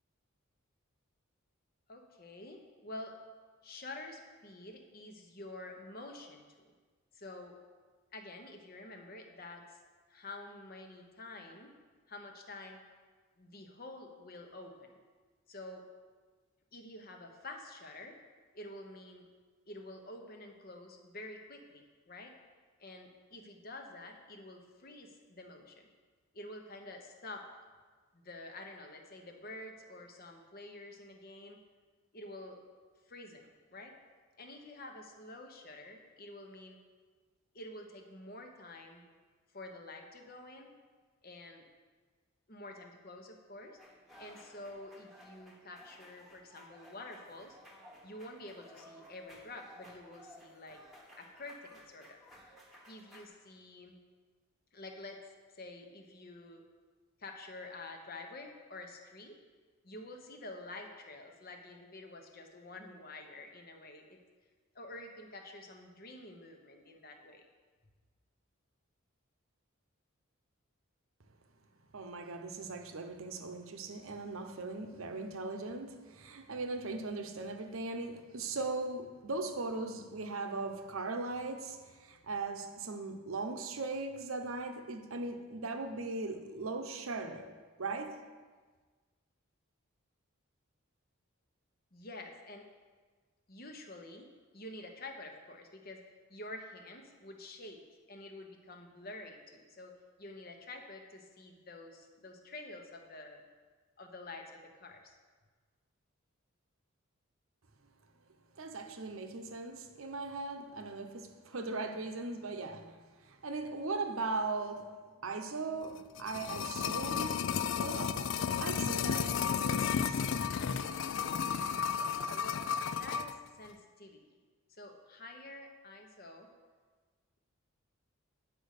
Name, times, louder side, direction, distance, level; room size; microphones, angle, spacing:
voice 1, 1.9-3.2 3.6-6.7 7.1-7.5 8.1-9.8 10.1-11.7 12.1-12.8 13.4-14.9 15.5-15.8 16.7-18.1 18.5-19.3 19.7-22.3 22.8-25.9 26.3-27.4 28.1-31.6 32.1-32.6 33.0-33.9 34.4-36.8 37.5-39.0 39.5-40.7 41.2-41.6 42.5-43.8 44.2-47.6 48.0-50.8 51.2-52.2 52.9-53.9 54.7-55.2 55.5-56.6 57.2-59.3 59.8-64.2 64.7-67.5 91.9-92.7 93.5-94.3 94.5-96.0 96.3-97.8 98.1-99.9 100.2-103.4 104.0-105.1 122.0-122.6 122.9-124.2 124.7-126.5, left 2 dB, 45° left, 1.0 m, -48 dB
sound 1, 43.8-53.3, equal, ahead, 1.3 m, -57 dB
voice 2, 71.9-87.5 87.8-88.2 108.6-114.9 115.2-120.2, right 3 dB, 70° right, 0.8 m, -39 dB
sound 2, 115.9-123.4 123.6-123.7, left 7 dB, 60° left, 0.3 m, -33 dB
9.9 x 5.3 x 6.6 m
head